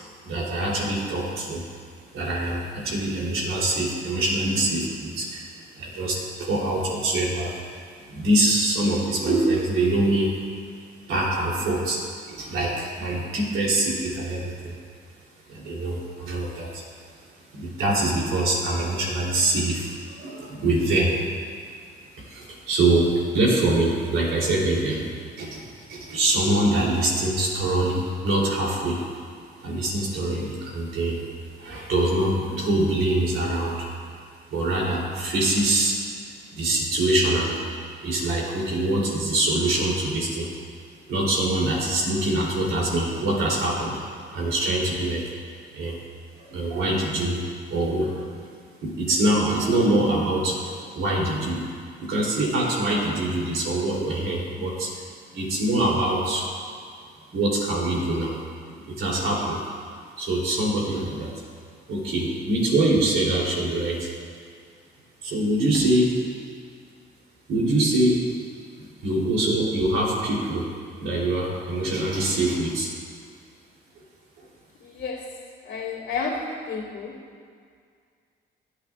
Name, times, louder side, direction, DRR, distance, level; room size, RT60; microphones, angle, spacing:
voice 1, 0.2-1.6 2.1-5.5 5.8-7.8 8.1-10.3 11.1-12.0 12.3-14.7 15.5-16.8 17.5-21.2 22.2-25.1 25.4-29.0 29.6-31.2 31.6-33.9 34.5-36.0 36.5-37.6 38.0-40.5 41.1-44.0 44.3-45.2 45.7-46.0 46.3-47.4 47.7-48.2 48.8-51.6 52.0-56.5 57.3-58.4 58.8-59.6 60.2-61.3 61.9-64.1 65.2-66.1 67.5-68.2 68.8-70.7 71.0-72.9, right 1 dB, 80° right, -3 dB, 3.3 m, -24 dB
voice 2, 75.7-77.1, left 4 dB, 80° left, -7 dB, 2.1 m, -30 dB
23.5 x 8.4 x 2.5 m, 2.1 s
cardioid pair, 90°, 20 cm